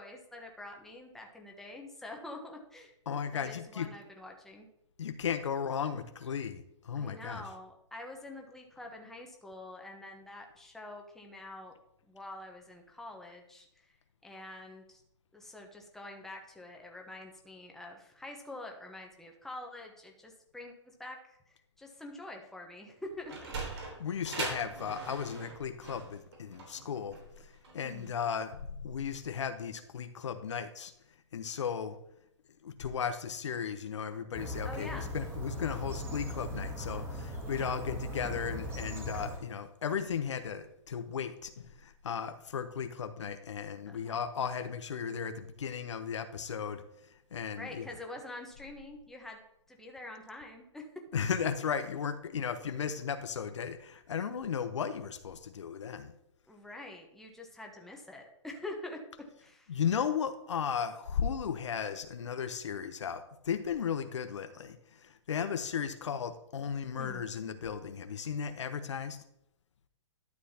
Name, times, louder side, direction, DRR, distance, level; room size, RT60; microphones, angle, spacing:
voice 1, 0.0-2.9 3.3-4.7 6.9-11.7 12.1-13.9 14.2-15.0 15.3-21.4 21.8-23.3 23.7-23.9 27.8-28.1 34.6-35.1 43.9-44.2 47.5-49.4 49.7-50.9 56.5-59.0 59.4-59.7 67.0-67.3, left 2 dB, ahead, 1 dB, 1.1 m, -46 dB
voice 2, 3.1-3.9 5.0-7.5 24.0-30.9 31.3-32.0 32.6-47.9 51.1-56.1 59.7-69.2, left 7 dB, 75° left, 9 dB, 0.8 m, -35 dB
Sliding door, 23.0-28.2, right 3 dB, 70° right, 3.4 m, -41 dB
sound 1, 34.4-39.4, equal, 15° right, 2.0 m, -39 dB
12.0 x 6.3 x 2.9 m, 0.79 s
hypercardioid pair, 130°, 15 cm